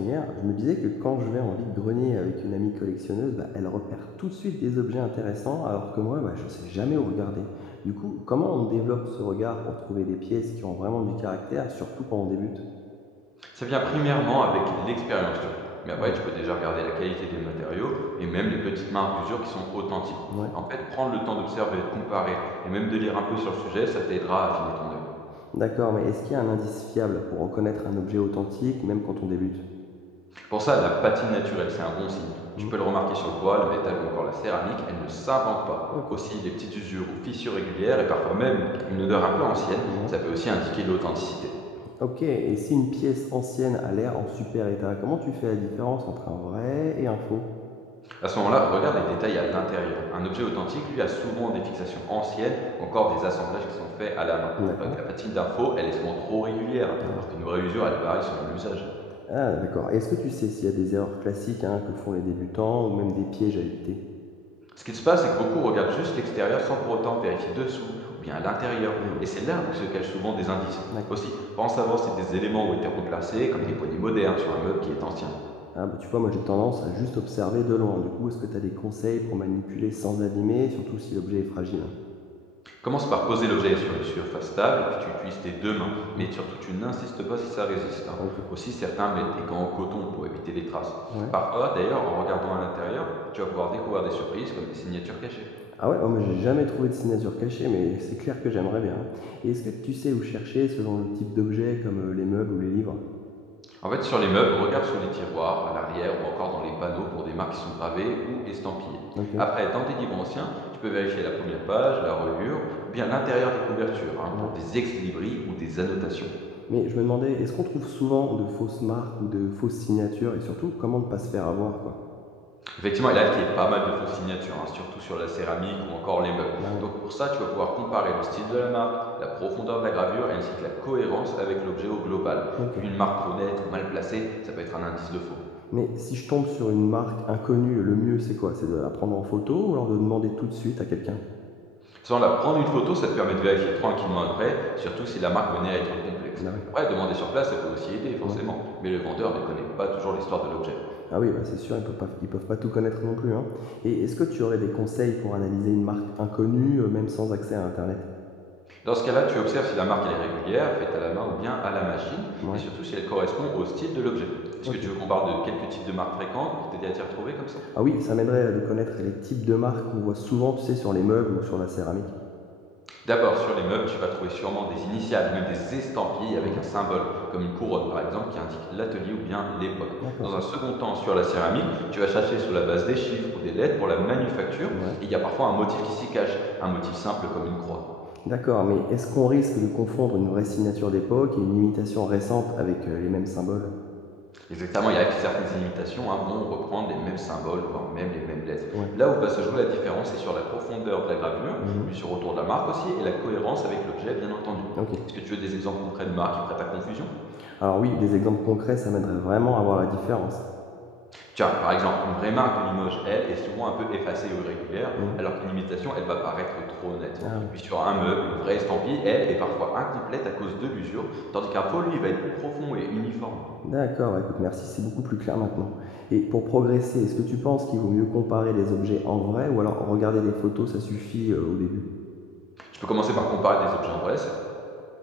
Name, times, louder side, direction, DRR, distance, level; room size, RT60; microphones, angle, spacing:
voice 1, 0.0-12.5 15.9-16.2 20.3-20.5 25.3-29.6 32.6-32.7 35.9-36.0 39.9-40.1 41.8-47.5 54.6-55.0 57.0-57.2 59.3-64.0 69.0-69.3 70.9-71.1 73.6-73.8 75.7-81.9 86.2-86.3 88.2-88.5 91.1-91.3 95.8-103.0 109.1-109.4 114.3-114.5 116.7-122.0 126.6-126.8 132.6-132.8 135.7-141.2 146.4-146.6 148.2-148.4 151.1-158.1 162.4-162.7 164.6-164.8 167.6-172.1 176.4-176.6 180.0-180.3 184.7-185.0 188.2-193.7 198.7-198.9 201.6-201.9 204.7-205.0 207.3-210.4 215.0-215.2 217.2-217.5 223.6-231.8, left 6 dB, 35° left, 6 dB, 0.6 m, -26 dB
voice 2, 13.6-15.5 15.8-20.1 20.5-25.1 30.3-32.3 32.7-35.8 36.1-41.5 48.1-54.5 54.8-54.9 55.2-58.9 64.8-70.8 71.1-71.3 71.6-75.3 82.6-85.9 86.1-93.1 93.3-95.4 103.8-109.0 109.4-116.3 122.7-128.9 129.2-135.3 141.9-146.4 146.7-148.6 148.8-150.8 158.7-164.3 164.6-167.5 172.9-187.8 194.3-204.6 205.3-207.1 211.1-214.9 215.2-217.1 217.5-223.4 232.6-234.4, right 1 dB, 5° right, -2 dB, 1.4 m, -27 dB
11.5 x 8.3 x 4.5 m, 2.4 s
figure-of-eight pair, 75°, 0 cm